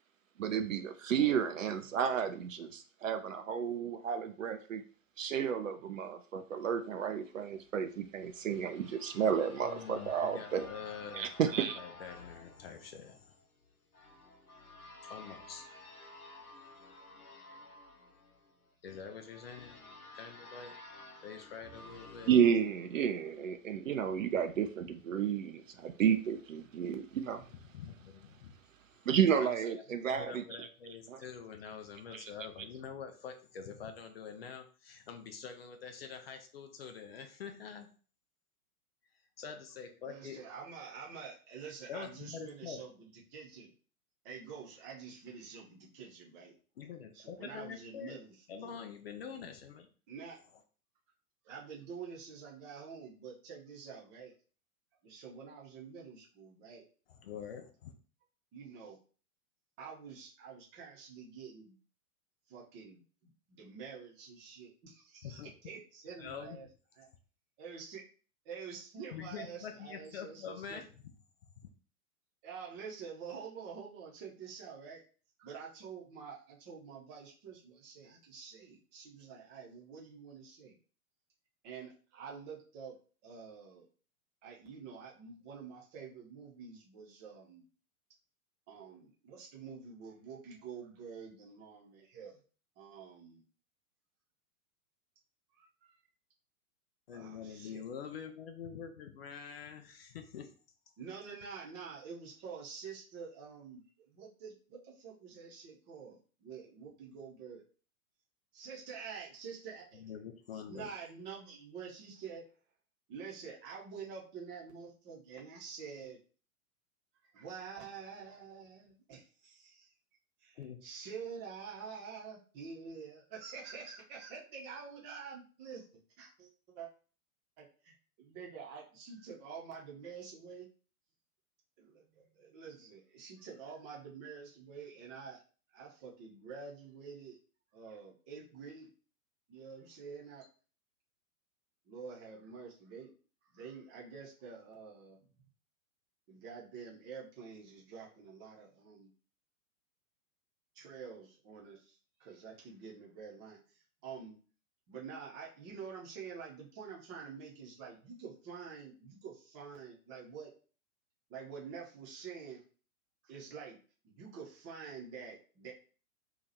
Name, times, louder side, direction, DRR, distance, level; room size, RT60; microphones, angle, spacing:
voice 1, 0.4-4.8 5.2-10.7 11.1-11.8 22.3-27.5 29.1-30.7 31.1-31.2 32.1-32.3, right 8 dB, 60° right, 9 dB, 0.5 m, -32 dB
sound 1, 7.9-23.6, left 2 dB, 75° left, 1.0 m, -53 dB
voice 2, 9.6-13.4 15.1-15.7 18.8-19.8 20.1-20.8 21.2-22.3 27.7-28.5 29.4-29.6 30.1-37.9 39.4-40.4 41.9-42.8 46.8-48.2 48.5-49.9 57.2-57.9 65.2-65.5 66.2-66.6 69.1-70.9 71.6-71.7 97.1-100.5 109.9-110.9 120.6-120.8, left 7 dB, 45° left, 5 dB, 0.5 m, -46 dB
voice 3, 40.0-43.7 44.2-46.5 47.1-48.8 50.1-50.4 51.4-54.3 55.0-56.9 58.5-59.0 59.8-61.8 62.5-66.7 67.0-67.1 67.6-68.0 68.4-70.8 72.4-75.0 75.4-80.8 81.6-83.0 83.2-83.9 84.4-87.6 88.7-92.4 92.8-93.4 95.5-96.0 97.1-97.9 101.0-107.6 108.5-110.0 110.5-112.4 113.1-116.2 117.3-119.9 120.4-125.8 126.2-126.9 127.6-130.7 131.8-135.4 135.7-137.4 137.7-138.9 139.5-140.4 141.9-143.1 143.4-145.2 146.3-149.1 150.7-154.3 154.9-160.5 161.3-162.6 163.2-163.8 164.0-165.7, right 6 dB, 25° right, -2 dB, 0.8 m, -48 dB
2.8 x 2.4 x 4.0 m, 0.39 s
figure-of-eight pair, 110°, 44 cm